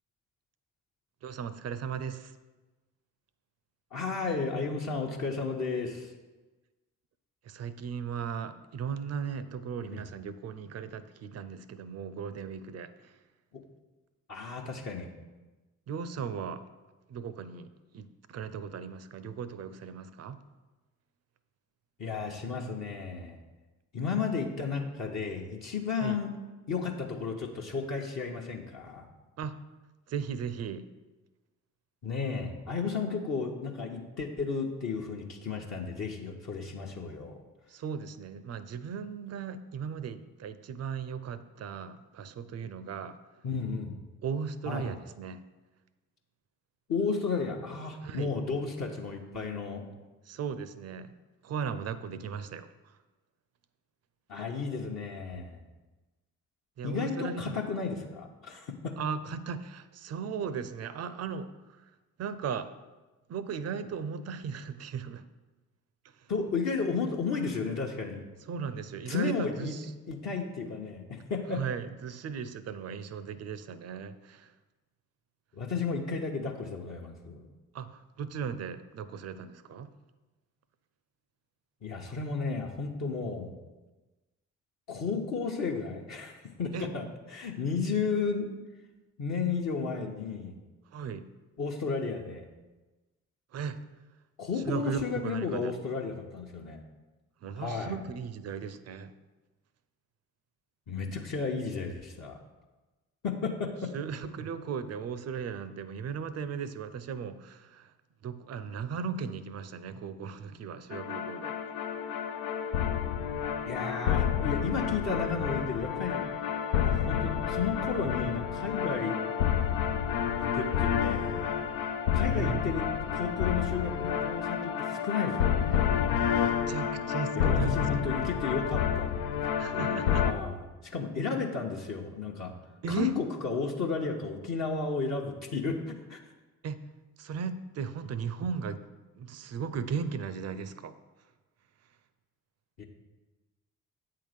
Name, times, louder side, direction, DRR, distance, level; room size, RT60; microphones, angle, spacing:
voice 1, 1.2-2.3 7.4-13.1 15.9-16.6 17.1-20.4 26.0-26.2 29.4-29.6 30.1-30.8 37.7-43.2 44.2-45.4 48.0-48.3 50.3-51.1 51.4-53.0 56.8-57.6 59.0-61.9 62.2-62.7 63.3-65.2 66.2-66.3 68.5-69.9 71.5-74.5 77.7-79.9 86.7-86.9 90.9-91.3 93.5-93.8 94.5-95.7 97.4-99.1 103.9-107.9 108.2-111.5 122.3-122.6 126.3-127.7 129.6-130.3 132.8-133.1 136.6-136.9 137.2-138.8 139.2-141.0, right 6 dB, 40° right, 13 dB, 0.6 m, -37 dB
voice 2, 3.9-6.1 9.9-10.1 13.5-13.6 14.3-15.1 22.0-23.4 23.9-26.3 26.7-29.1 32.0-37.4 43.4-44.0 44.7-44.9 46.9-49.8 54.3-55.6 56.8-59.0 66.3-68.2 69.1-69.8 70.1-71.6 75.5-77.4 81.8-83.5 84.9-87.0 87.3-88.5 89.2-90.6 91.6-92.4 94.4-96.8 97.6-98.0 100.9-102.4 103.2-103.9 113.6-116.2 116.8-119.2 120.4-121.4 122.1-125.9 127.4-132.5 132.9-136.2 142.8-142.9, left 5 dB, 45° left, -1 dB, 1.0 m, -33 dB
sound 1, 110.9-130.3, left 9 dB, 70° left, 0.6 m, -29 dB
8.6 x 3.8 x 6.6 m, 1.2 s
figure-of-eight pair, 40°, 40 cm